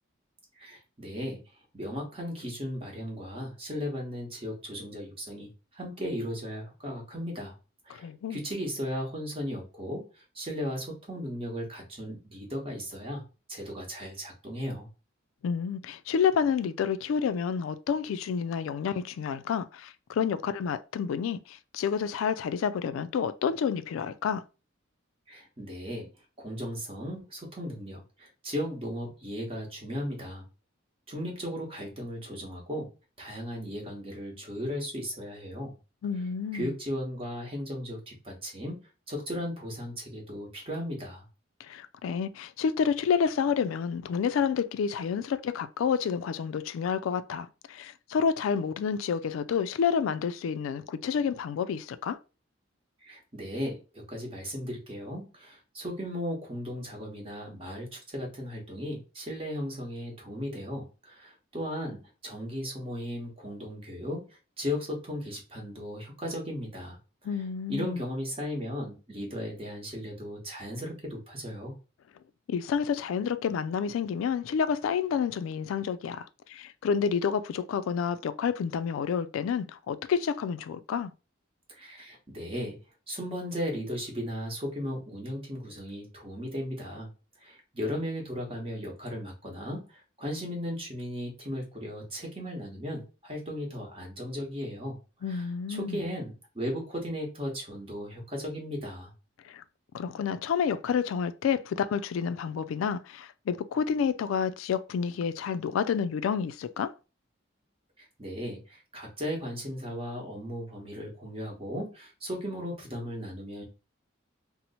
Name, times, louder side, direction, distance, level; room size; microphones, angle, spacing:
voice 1, 0.6-1.4 1.7-7.5 7.8-13.2 13.5-14.9 25.3-26.1 26.4-30.4 31.1-32.9 33.2-35.7 36.5-38.8 39.1-41.2 53.0-64.2 64.6-67.0 67.7-71.7 81.7-82.8 83.1-87.1 87.4-95.0 95.3-99.1 108.0-113.6, equal, 30° right, 1.0 m, -36 dB
voice 2, 8.0-8.4 15.4-24.4 36.0-36.7 41.6-52.2 67.2-68.0 72.5-81.1 95.2-96.0 99.4-99.6 99.9-106.9, left 7 dB, 85° left, 0.3 m, -29 dB
2.9 x 2.0 x 4.0 m
head